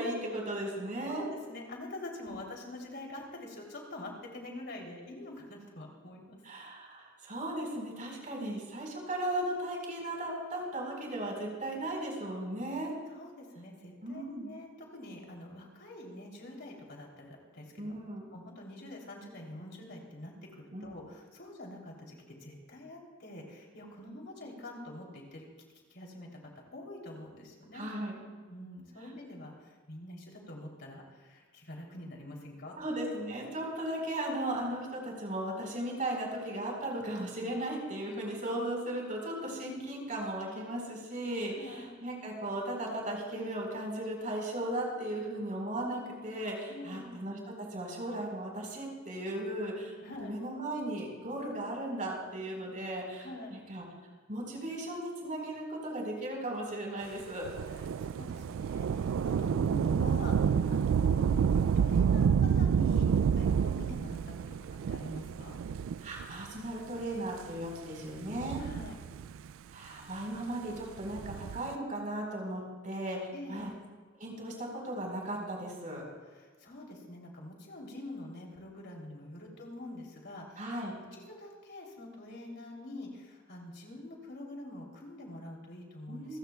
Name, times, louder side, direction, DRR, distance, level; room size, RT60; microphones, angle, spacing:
voice 1, 0.0-1.2 6.4-12.9 14.0-14.5 17.8-18.3 20.7-20.9 27.7-28.2 32.8-47.4 47.7-49.9 50.2-53.8 54.3-57.5 66.0-68.6 69.7-73.7 74.2-76.0 80.6-80.9 86.1-86.4, right 1 dB, 45° right, -1 dB, 4.7 m, -36 dB
voice 2, 1.1-6.4 8.5-8.6 13.1-17.9 18.3-25.4 25.9-26.3 26.5-27.9 28.5-32.8 41.5-41.9 46.7-47.1 50.0-50.4 53.2-53.6 57.7-61.3 61.7-65.6 68.6-69.0 73.3-73.7 76.3-80.7 81.1-86.4, left 1 dB, 60° left, -1 dB, 3.3 m, -46 dB
Thunder / Rain, 57.4-66.4 67.2-67.3 68.2-69.5 71.0-71.7, right 7 dB, 90° right, 0.3 m, -29 dB
28.0 x 15.5 x 2.3 m, 1.4 s
head